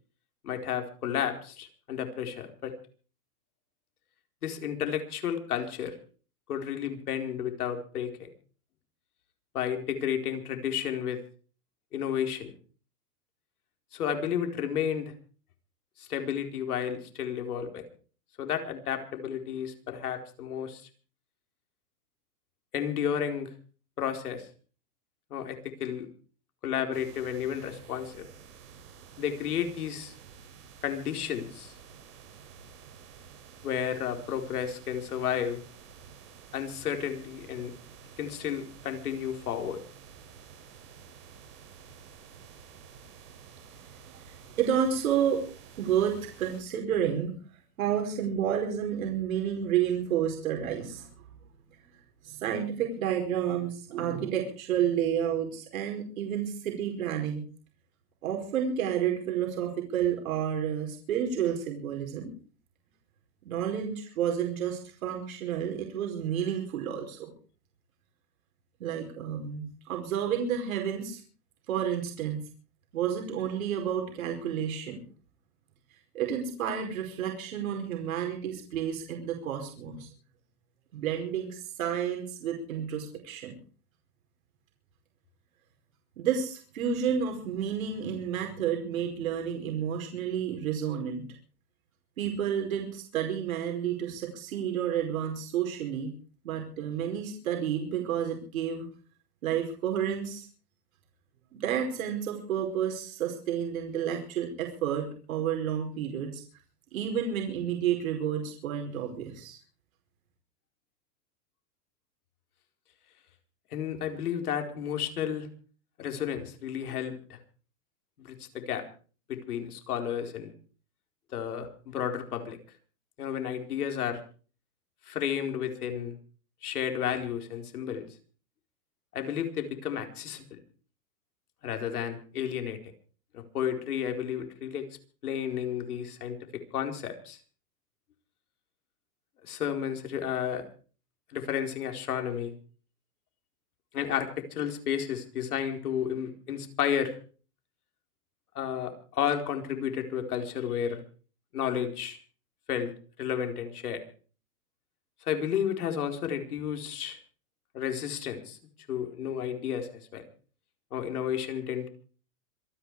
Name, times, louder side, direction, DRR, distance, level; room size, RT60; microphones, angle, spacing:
voice 1, 0.4-2.7 4.4-5.9 6.5-8.3 9.5-11.2 11.9-12.5 13.9-15.1 16.0-17.8 18.4-20.8 22.7-23.5 24.0-24.5 25.3-26.1 26.6-28.3 29.2-30.1 30.8-31.7 33.6-35.6 36.5-37.8 38.2-39.8 113.7-115.5 116.0-117.4 118.2-118.8 119.3-120.5 121.3-122.6 123.2-124.2 125.1-126.1 126.6-128.1 129.1-130.6 131.6-132.8 133.3-134.9 135.2-137.4 139.4-140.6 141.3-142.5 143.9-147.1 148.5-151.0 151.5-152.2 152.7-152.9 153.2-154.0 155.2-157.2 157.7-158.6 158.9-160.3 160.9-161.9, left 9 dB, 75° left, 5 dB, 4.5 m, -32 dB
sound 1, 26.9-46.6, right 6 dB, 90° right, 7.2 m, -51 dB
voice 2, 44.1-45.4 45.8-47.3 47.8-51.1 52.2-57.4 58.2-62.3 63.4-67.3 68.8-71.2 71.7-72.4 72.9-75.0 76.1-80.1 80.9-83.5 86.2-91.2 92.2-96.1 96.4-98.9 99.4-100.5 101.5-106.4 106.9-109.6, right 9 dB, 60° right, 2 dB, 4.9 m, -30 dB
26.5 x 10.0 x 4.9 m, 0.40 s
supercardioid pair, 175°, 45 cm